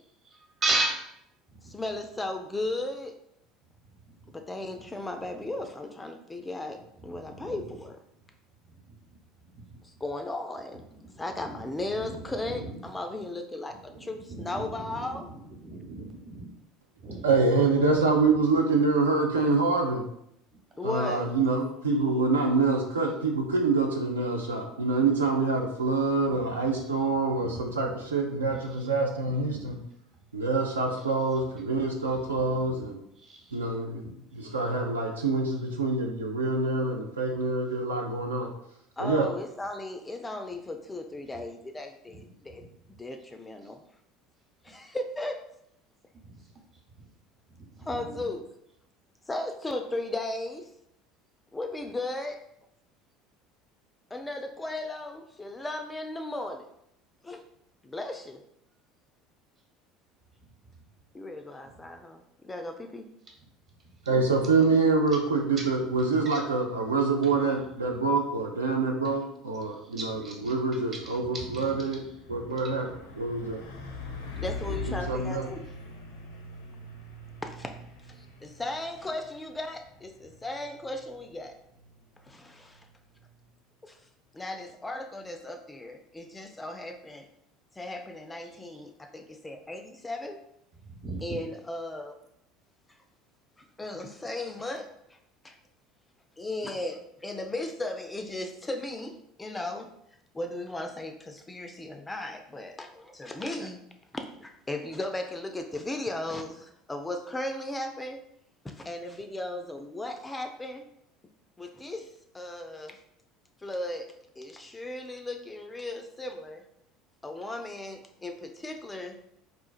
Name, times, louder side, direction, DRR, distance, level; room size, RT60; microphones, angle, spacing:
voice 1, 0.3-1.0 1.6-1.8 4.0-4.1 7.2-7.6 9.1-9.2 11.9-12.8 13.9-14.0 14.3-16.5 17.0-17.2 27.4-27.7 29.5-29.7 32.0-32.2 32.5-32.9 33.2-33.6 34.0-34.1 34.4-34.5 42.6-42.7 47.0-47.1 47.6-48.0 65.6-65.7 66.2-66.4 69.7-70.5 71.0-71.7 74.3-74.5 90.9-91.2, right 2 dB, 35° right, 1 dB, 0.9 m, -36 dB
voice 2, 1.6-3.1 4.3-6.8 7.0-8.0 9.8-10.9 11.2-15.3 20.8-21.3 39.0-42.6 43.0-43.8 44.6-45.4 47.8-48.4 49.3-50.7 51.5-52.4 54.1-56.6 57.2-57.4 57.8-58.4 61.1-63.1 64.1-64.3 74.4-75.6 77.4-77.7 78.1-81.5 82.3-82.9 83.8-84.0 84.3-87.3 87.7-90.4 91.2-92.2 93.8-95.2 95.4-95.5 96.4-99.9 100.3-103.8 104.1-108.2 108.6-110.8 111.6-112.1 112.3-113.0 113.6-114.1 114.4-116.6 117.2-119.2, left 2 dB, 15° left, 5 dB, 0.3 m, -36 dB
voice 3, 17.2-20.0 20.8-29.8 30.3-33.0 33.5-34.0 34.3-38.5 39.0-39.3 64.1-72.0 72.3-72.9 73.1-73.6 74.7-75.5, right 3 dB, 80° right, 1 dB, 0.3 m, -26 dB
Truck, 71.1-83.6, left 4 dB, 75° left, 0.5 m, -43 dB
3.8 x 2.4 x 2.3 m, 0.76 s
figure-of-eight pair, 65°, 0 cm